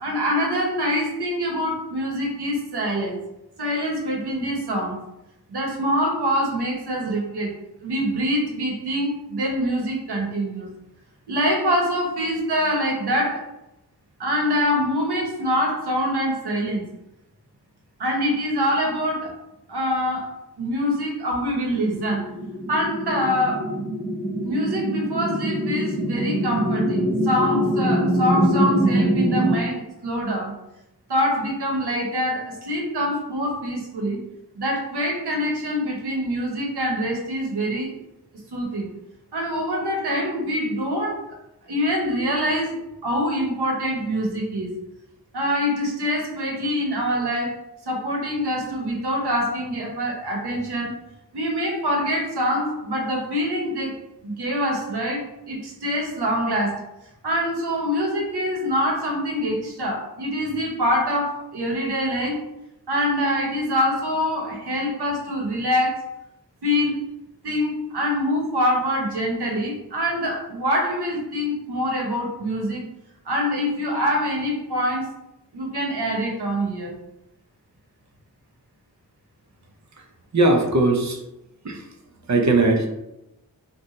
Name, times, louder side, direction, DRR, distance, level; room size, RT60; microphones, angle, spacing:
voice 1, 0.0-3.2 3.6-5.0 5.5-7.5 7.8-10.7 11.3-13.5 14.2-16.8 18.0-19.3 19.7-22.2 22.7-23.7 24.4-30.5 31.1-34.2 34.6-37.9 38.5-38.9 39.3-41.2 41.7-42.8 43.0-44.7 45.3-47.6 47.8-50.9 51.3-54.0 54.2-56.8 57.2-62.4 62.9-66.0 66.6-67.0 67.4-72.8 73.2-75.1 75.5-76.9, equal, 90° right, 0 dB, 0.9 m, -25 dB
sound 1, 21.7-29.5, right 1 dB, 15° left, 0.8 m, -24 dB
voice 2, 80.3-81.2 81.6-81.8 82.3-82.9, right 2 dB, 45° right, 2 dB, 0.6 m, -19 dB
2.7 x 2.2 x 3.8 m, 0.88 s
wide cardioid pair, 80°, 38 cm